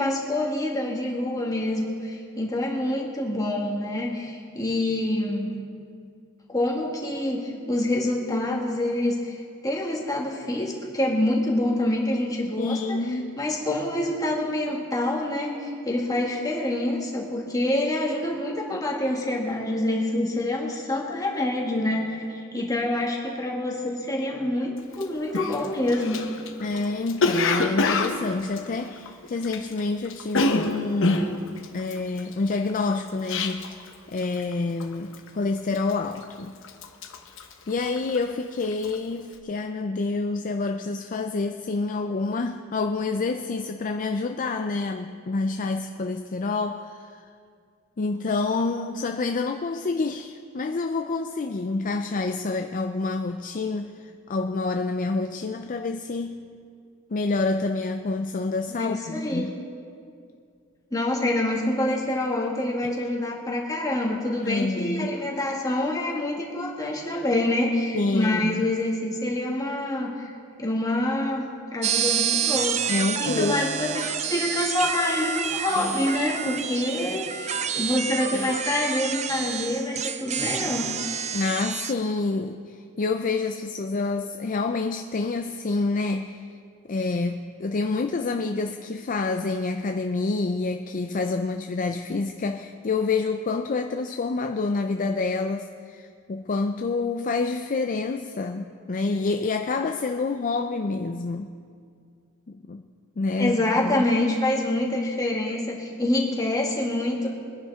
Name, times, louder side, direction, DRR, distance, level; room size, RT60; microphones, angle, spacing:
voice 1, 0.0-5.5 6.5-9.4 9.6-12.8 13.4-22.2 22.5-26.2 58.8-59.5 60.9-70.3 70.6-71.4 71.7-72.9 73.2-80.9 103.4-107.3, left 1 dB, 15° left, -3 dB, 2.1 m, -26 dB
voice 2, 12.6-13.3 26.6-31.3 31.7-36.5 37.7-47.2 48.0-56.5 57.1-59.5 64.4-65.1 67.9-68.6 72.9-73.6 81.3-86.4 86.9-101.5 102.5-102.8 103.2-104.1, left 3 dB, 40° left, 6 dB, 0.4 m, -28 dB
Cough, 24.9-25.0 25.3-29.8 30.1-33.9 34.2-34.5 34.8-35.3 35.8-36.3 36.6-38.3 38.6-39.0, left 3 dB, 65° left, 1.0 m, -26 dB
sound 1, 71.8-81.9, right 8 dB, 30° right, 0.5 m, -28 dB
23.0 x 10.5 x 3.6 m, 2.2 s
head